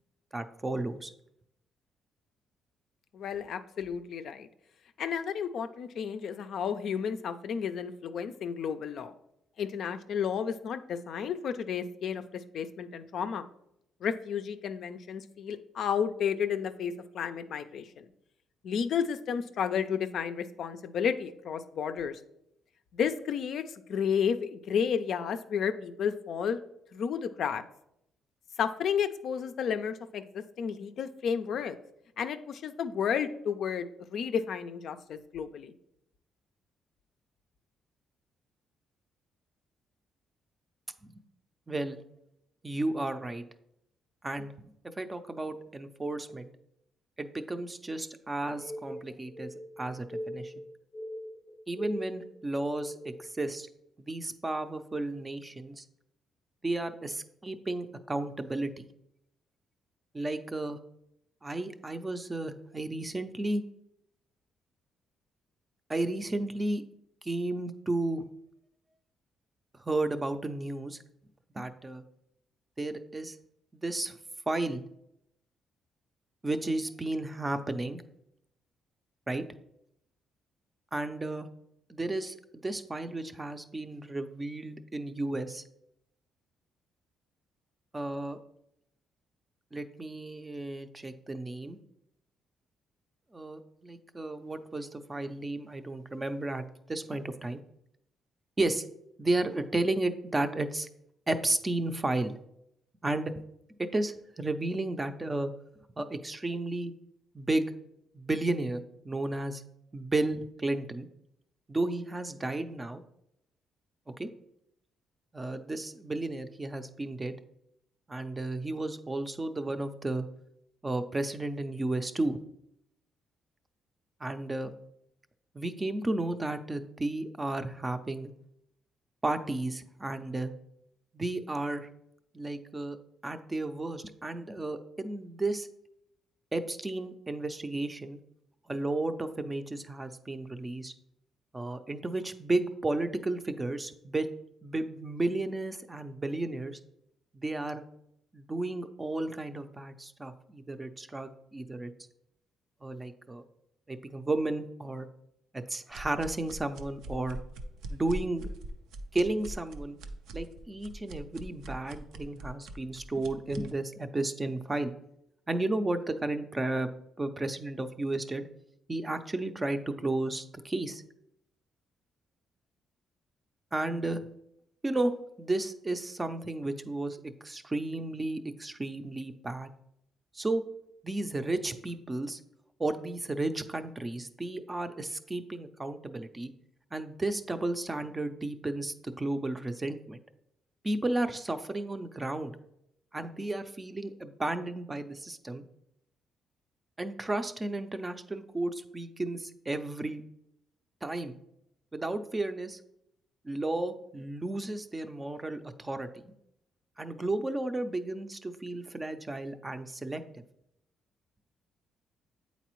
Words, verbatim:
that follows. Well, absolutely right. Another important change is how human suffering is influencing global law. International law is not designed for today's scale of displacement and trauma. Refugee conventions feel outdated in the face of climate migration. Legal systems struggle to define responsibility across borders. This creates grave, gray areas where people fall through the cracks. Suffering exposes the limits of existing legal frameworks and it pushes the world toward redefining justice globally. Well, you are right. And if I talk about enforcement, it becomes just as complicated as a definition. Even when laws exist, these powerful nations they are escaping accountability. Like uh, I I was uh, I recently I recently came to heard about a news that uh, there is this file which is been happening, right? And uh, there is this file which has been revealed in U S. Uh, Let me uh, check the name. Uh, like uh, what was the file name? I don't remember at this point of time. Yes, they are uh, telling it that it's Epstein file, and it is revealing that uh, a extremely big billionaire known as Bill Clinton, though he has died now. Okay, uh, this billionaire he has been dead, and uh, he was also the one of the uh, president in U S too, and uh, we came to know that uh, they are having parties and uh, they are like uh, at their worst and uh, in this Epstein investigation a lot of images has been released uh, into which big political figures big, big millionaires and billionaires they are doing all kind of bad stuff, either it's drug, either it's uh, like uh, raping a woman or it's harassing someone or doing killing someone. Like each and every bad thing has been stored in this epstein file. And you know what the current pre- p- president of us did? He actually tried to close the case. And uh, you know this is something which was extremely extremely bad. So these rich peoples or these rich countries they are escaping accountability, and this double standard deepens the global resentment. People are suffering on ground and they are feeling abandoned by the system, and trust in international courts weakens every time. Without fairness, law loses their moral authority, and global order begins to feel fragile and selective.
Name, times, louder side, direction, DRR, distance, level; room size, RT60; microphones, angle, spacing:
voice 1, 0.3-1.1 41.0-41.2 41.7-42.0 42.6-43.4 44.2-44.5 44.8-46.5 47.2-50.6 51.7-53.7 54.0-55.8 56.6-58.9 60.1-60.8 61.4-63.6 65.9-66.8 67.2-68.2 69.7-71.0 71.5-72.0 72.8-73.4 73.7-74.1 74.5-74.8 76.4-78.0 79.3-79.4 80.9-81.5 81.9-85.6 87.9-88.4 89.7-91.8 93.3-97.6 98.6-98.8 99.2-100.9 101.3-102.4 103.0-103.3 103.8-105.5 106.0-106.9 107.3-107.7 108.1-109.6 109.9-111.1 111.7-113.0 114.2-114.3 115.3-117.4 118.1-120.2 120.8-122.4 124.2-124.7 125.5-128.3 129.2-130.5 131.1-131.9 132.3-133.0 133.2-135.7 136.5-138.2 138.7-140.9 141.5-144.3 144.6-146.8 147.3-147.8 148.3-151.9 152.8-153.4 153.9-155.1 155.5-157.4 157.9-158.5 159.1-160.0 160.3-164.9 165.5-166.9 167.2-168.5 168.9-171.0 173.7-174.2 174.8-175.1 175.4-179.7 180.3-180.6 181.0-182.4 182.8-186.5 186.9-190.2 190.8-192.5 193.1-195.6 197.0-200.2 201.0-201.4 201.9-202.8 203.4-206.3 207.0-210.4, right 2 dB, 20° right, 9 dB, 0.4 m, -33 dB
voice 2, 3.1-4.5 5.0-9.1 9.6-13.5 14.0-18.1 18.6-22.2 22.9-23.6 23.9-26.6 26.9-27.6 28.6-31.8 32.2-35.7, left 7 dB, 70° left, 9 dB, 0.4 m, -32 dB
sound 1, 48.4-53.3, equal, 25° left, 0.6 m, -41 dB
sound 2, 155.9-163.7, right 1 dB, 85° right, 0.4 m, -42 dB
8.1 x 4.0 x 3.0 m, 0.79 s
cardioid pair, 90°, 0 cm